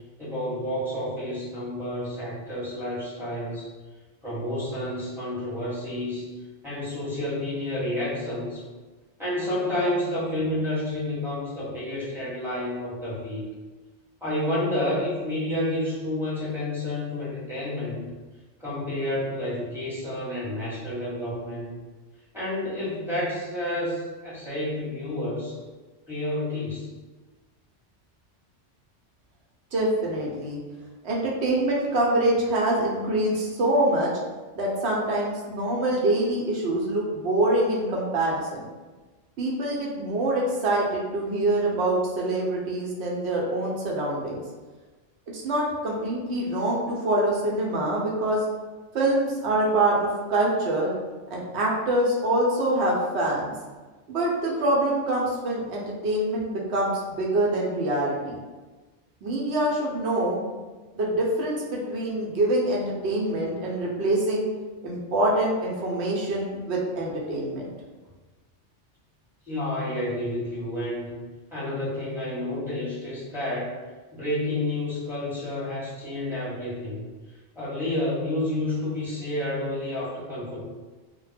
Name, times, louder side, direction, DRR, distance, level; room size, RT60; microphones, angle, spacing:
voice 1, 0.2-3.7 4.2-6.3 6.6-8.6 9.2-13.4 14.2-18.1 18.6-21.8 22.3-25.6 26.1-26.9 69.4-71.1 71.5-73.7 74.1-77.0 77.5-80.6, left 1 dB, ahead, -10 dB, 0.8 m, -30 dB
voice 2, 29.7-30.6 31.0-34.1 34.6-38.7 39.4-44.4 45.3-48.4 48.9-50.9 51.3-53.5 54.1-58.4 59.2-60.4 61.0-64.4 64.8-67.7, right 1 dB, 70° right, -3 dB, 0.9 m, -25 dB
2.2 x 2.1 x 3.2 m, 1.3 s
omnidirectional pair, 1.2 m